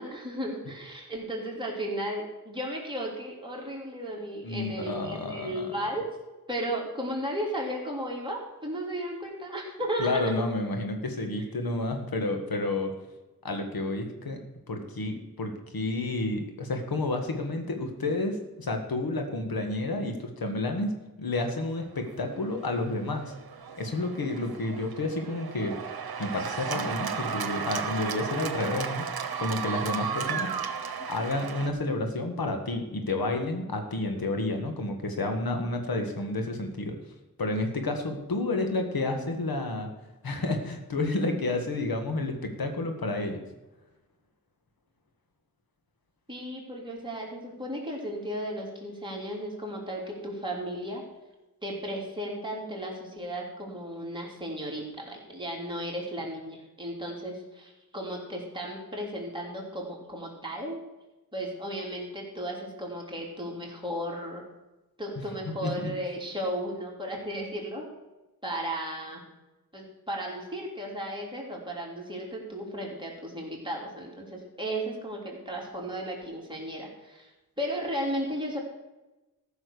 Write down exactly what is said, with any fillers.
Entonces al final yo me equivoqué horrible, Dani, en el, en el No. vals, pero como nadie sabía cómo iba, pues no se dieron cuenta. Claro, no, me imagino que seguiste nomás, pero, pero a lo que voy es que, ¿por qué, por qué? O sea, es como básicamente ustedes, o sea, tú, la cumpleañera y tus chambelanes, le hacen un espectáculo a los demás. Eso es lo que, lo que yo estoy así como que me parece raro, ¿no? Porque ah, debería ser al revés, ¿no? Como que las demás personas hagan una celebración para ti y te bailen a ti, en teoría, ¿no? Como que sea una, una tradición de ese sentido. Pero en este caso, tú eres la que haces la... tú eres la que hace, digamos, el espectáculo para ellos. Sí, porque, o sea, se supone que el sentido de los quince años es como tal que tu familia te presenta ante la sociedad como una señorita, vaya, ya no eres la niña. Entonces, como te están presentando como, como tal, pues obviamente tú haces como que tu mejor, tu, tu mejor eh, show, ¿no? Por así decirlo, para, pues, para lucirte, o sea, es eso, para lucirte tú frente a tus invitados. Entonces, ese es como que el trasfondo de la quinceañera. Pero realmente yo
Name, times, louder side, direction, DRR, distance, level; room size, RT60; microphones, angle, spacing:
voice 1, 0.0-6.1 6.5-10.2 31.0-31.1 39.0-39.3 46.3-51.0 51.6-60.8 61.3-64.4 65.0-67.9 68.4-69.2 69.7-77.3 77.6-78.6, equal, 15° right, -3 dB, 3.3 m, -35 dB
voice 2, 4.4-5.7 10.0-12.9 13.4-14.4 14.7-20.9 21.2-23.3 23.8-25.8 26.2-29.1 29.4-30.5 31.1-37.0 37.4-39.9 40.2-43.4 65.5-65.9, left 2 dB, 75° left, 5 dB, 1.9 m, -30 dB
Cheering / Applause, 22.0-31.7, right 6 dB, 85° right, 1.0 m, -34 dB
14.0 x 6.2 x 6.6 m, 1.0 s
wide cardioid pair, 80°, 36 cm